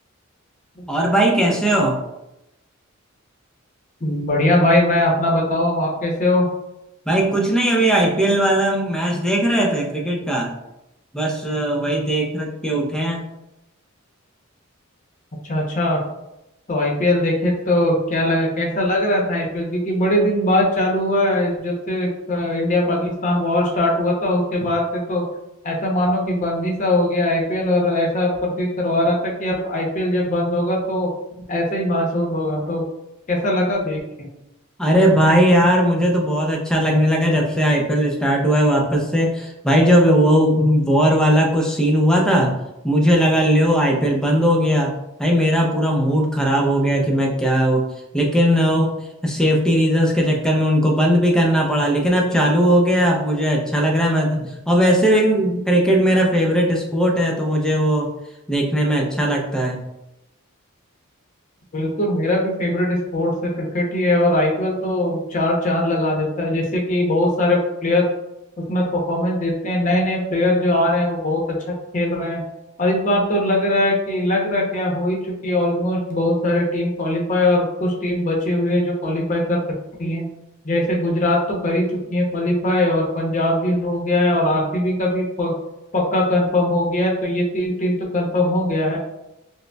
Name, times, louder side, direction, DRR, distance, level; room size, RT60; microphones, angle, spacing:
voice 1, 0.9-2.0 7.1-10.5 11.1-13.2 34.8-42.5 42.8-44.9 45.2-47.9 48.1-48.9 49.2-58.1 58.5-59.8, equal, 5° left, -1 dB, 0.5 m, -18 dB
voice 2, 4.0-6.5 15.4-16.0 16.7-25.2 25.6-31.1 31.5-32.8 33.3-34.3 61.7-68.1 68.6-71.4 71.7-72.4 72.8-79.6 80.0-80.2 80.6-85.5 85.9-89.0, left 1 dB, 40° left, -1 dB, 0.7 m, -21 dB
4.9 x 2.0 x 2.2 m, 0.90 s
head